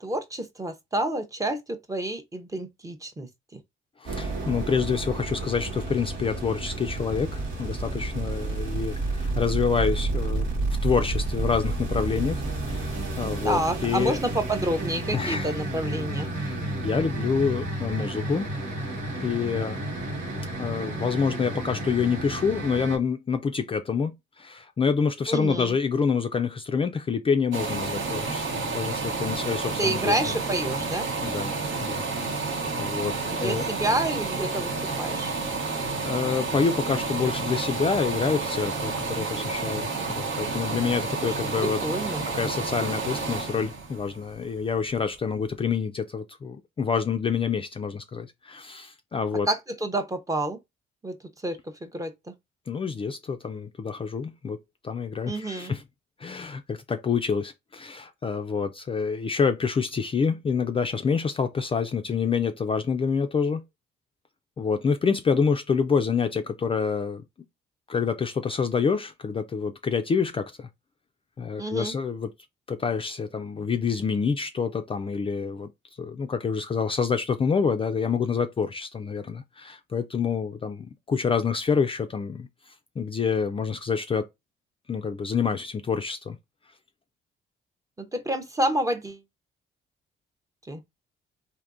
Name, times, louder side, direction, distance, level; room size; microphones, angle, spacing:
voice 1, 0.0-3.6 13.4-16.3 25.3-25.8 29.8-31.1 33.3-35.3 40.7-40.9 41.2-41.3 41.6-42.2 49.5-50.6 51.0-51.2 51.4-52.3 55.3-55.7 71.6-71.9 88.0-89.2 90.7-90.8, right 1 dB, 15° right, 0.6 m, -29 dB
voice 2, 4.0-10.5 10.8-14.2 15.1-15.5 16.4-18.5 19.2-19.8 20.6-30.1 31.2-32.0 32.5-33.7 35.5-41.8 42.3-49.5 52.7-54.6 54.8-55.8 56.2-63.6 64.6-67.2 67.9-70.7 71.4-72.3 72.7-75.7 76.0-84.3 84.9-86.4, left 6 dB, 25° left, 0.3 m, -27 dB
sound 1, 4.1-23.0, right 2 dB, 90° right, 1.5 m, -31 dB
sound 2, 27.5-45.2 45.7-45.8, right 3 dB, 70° right, 1.0 m, -30 dB
3.5 x 2.6 x 2.5 m
cardioid pair, 90°, 20 cm